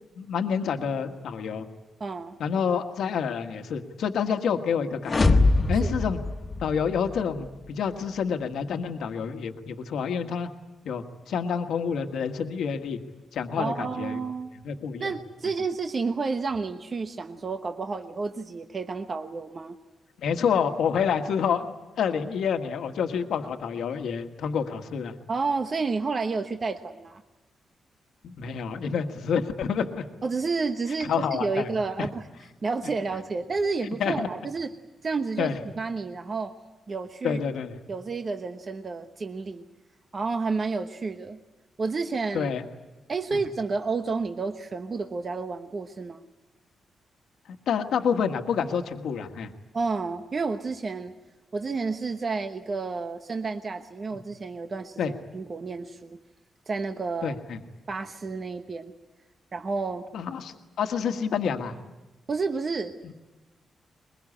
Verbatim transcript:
蛮年长的导游，嗯，然后在爱尔兰也是，所以大家就给我一个感觉，哎，市场导游由这种比较资深的人来担任导游也也不错啊，因为他有相当丰富的人生阅历，讲话的感觉也会不一样。那这件事情会让你去想说，搞不好以后自己也可以当导游吗？没错，我回来之后，二零一二年我就去报考导游，也通过考试了。哦，所以你后来也有去带团啦？没有，因为只是我只是只是就是有一个了解了解，但是也不错啦，就是这样子就启发你，然后有去对对对有这一个人生的经历，然后还蛮有趣的。我之前对，哎，所以整个欧洲你都全部的国家都玩过是吗？大大部分啦，不敢说全部啦，哎。嗯，因为我之前我之前是在一个圣诞假期，因为我之前有一段时间在英国念书，在那个巴斯那一边，然后巴斯巴斯是西班牙吗？不是不是，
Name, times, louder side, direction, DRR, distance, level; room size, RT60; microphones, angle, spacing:
voice 1, 0.2-1.7 2.4-5.4 5.7-6.2 6.6-10.5 10.8-13.0 13.3-14.2 14.6-15.1 20.2-21.7 22.0-25.1 28.2-30.0 31.1-31.7 32.0-32.1 34.0-34.3 35.4-35.6 37.2-37.8 42.3-42.6 43.3-43.4 47.7-49.5 55.0-55.1 57.2-57.6 60.1-61.7 63.0-63.1, left 7 dB, 80° left, 6 dB, 1.5 m, -28 dB
voice 2, 2.0-2.4 5.7-5.9 13.6-14.5 15.0-19.7 25.3-27.2 30.2-32.3 32.6-34.7 35.0-36.5 36.9-37.4 37.9-39.6 40.1-41.4 41.8-42.5 43.1-46.2 49.7-51.1 51.5-56.2 56.7-57.4 57.9-58.9 59.5-60.0 62.3-62.9, right 4 dB, 35° right, 7 dB, 1.0 m, -30 dB
sound 1, 5.0-7.2, left 2 dB, 35° left, 1.4 m, -23 dB
22.0 x 21.5 x 9.9 m, 1.1 s
cardioid pair, 120°, 0 cm